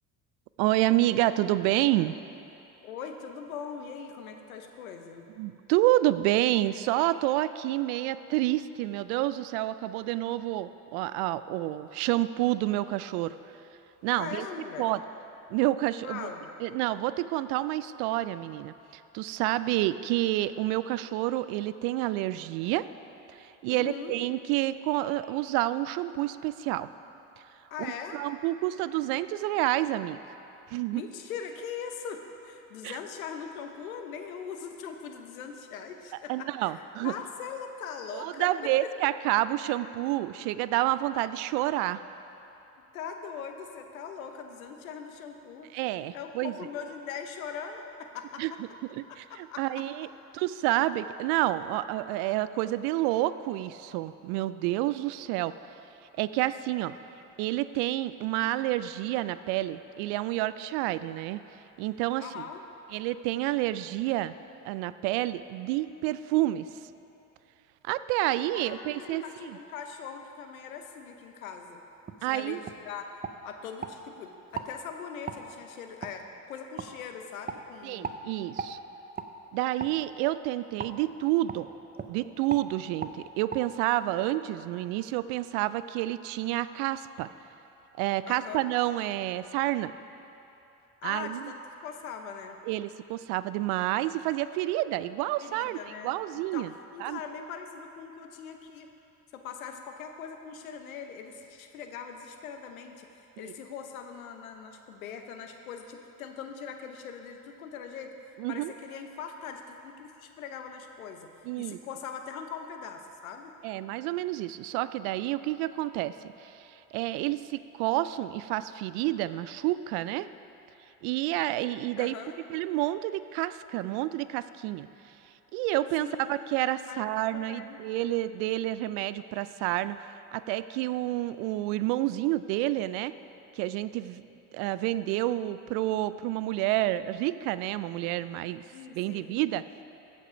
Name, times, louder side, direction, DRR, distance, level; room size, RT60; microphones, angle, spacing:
voice 1, 0.6-2.2 5.4-13.4 14.0-14.5 14.8-15.0 15.5-16.3 16.6-22.9 23.4-26.9 27.8-30.2 30.7-31.0 32.8-33.0 36.3-37.1 38.1-42.0 45.7-46.5 48.4-48.5 49.2-50.1 50.3-55.5 56.2-56.9 57.4-61.4 61.8-62.4 62.9-64.3 64.6-66.7 67.8-69.6 72.2-72.6 77.8-78.8 79.5-81.7 82.1-87.3 88.0-89.9 91.0-91.4 92.7-95.8 96.0-96.7 97.0-97.2 103.4-103.5 108.4-108.7 111.5-111.8 113.6-120.3 121.0-122.1 122.5-124.9 125.5-130.0 130.3-133.1 133.6-134.2 134.5-138.6 138.9-139.7, right 16 dB, 70° right, 14 dB, 0.5 m, -29 dB
voice 2, 2.8-5.3 14.2-14.9 16.0-16.5 23.7-24.2 27.7-28.2 30.9-38.5 42.9-45.7 46.1-48.6 49.1-49.9 62.2-62.6 68.5-71.8 72.3-73.1 73.4-78.2 88.3-88.7 91.0-92.6 95.4-98.9 99.3-103.1 103.4-108.1 108.5-111.3 111.6-113.6 122.0-122.4 126.0-126.5 126.9-127.1 127.3-127.8 138.7-139.4, left 6 dB, 90° left, 5 dB, 0.9 m, -41 dB
sound 1, 72.1-72.2 72.6-72.8 73.2-73.9 74.5-74.7 75.3-75.4 76.0-76.1 76.8-76.9 77.4-77.6 78.0-78.2 78.6-78.7 79.1-79.3 79.8-80.0 80.8-80.9 81.5-81.6 81.9-82.1 82.5-82.7 83.0-83.1 83.5-83.6, right 6 dB, 20° right, 0.6 m, -36 dB
15.0 x 5.5 x 5.0 m, 2.9 s
hypercardioid pair, 65°, 40 cm